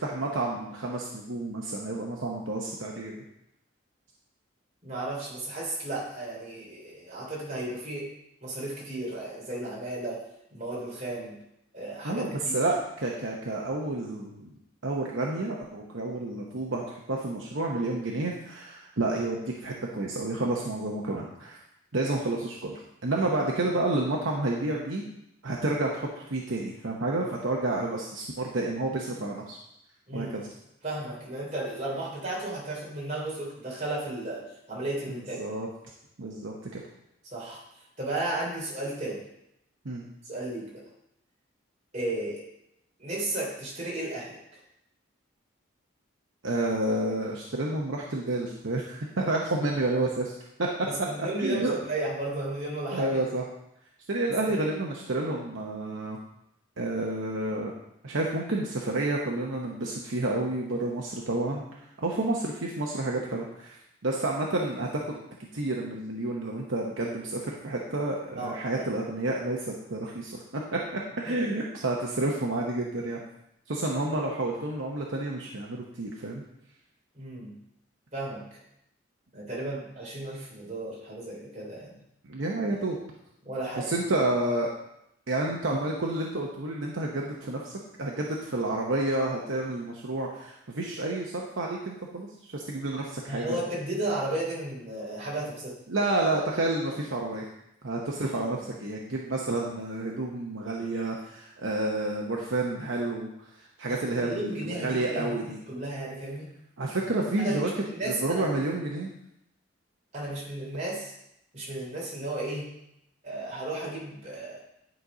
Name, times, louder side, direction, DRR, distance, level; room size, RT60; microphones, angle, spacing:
voice 1, 0.0-3.2 12.0-14.5 14.8-21.6 21.9-25.0 25.4-29.6 30.1-30.5 35.4-35.7 36.2-36.8 39.8-40.0 46.4-50.7 51.4-51.8 52.9-53.5 54.1-56.2 56.8-57.7 58.0-61.6 62.0-65.2 65.5-73.2 73.7-76.4 82.2-83.0 83.8-84.7 85.3-93.6 95.9-97.4 97.8-105.6 106.8-109.1, right 2 dB, 75° right, -1 dB, 0.9 m, -30 dB
voice 2, 4.8-8.1 8.4-10.2 10.5-11.4 11.7-12.5 30.1-30.4 30.8-35.4 37.3-37.6 38.0-39.2 40.2-40.8 41.9-42.4 43.0-44.6 50.9-53.2 54.4-54.5 68.4-68.8 71.3-71.4 77.1-77.6 78.1-78.6 79.3-82.0 83.4-83.9 93.3-95.7 98.3-98.5 103.9-106.6 107.4-108.4 110.1-111.1 111.5-112.7 113.2-114.6, right 2 dB, 35° right, -4 dB, 3.0 m, -34 dB
11.0 x 4.1 x 4.9 m, 0.80 s
head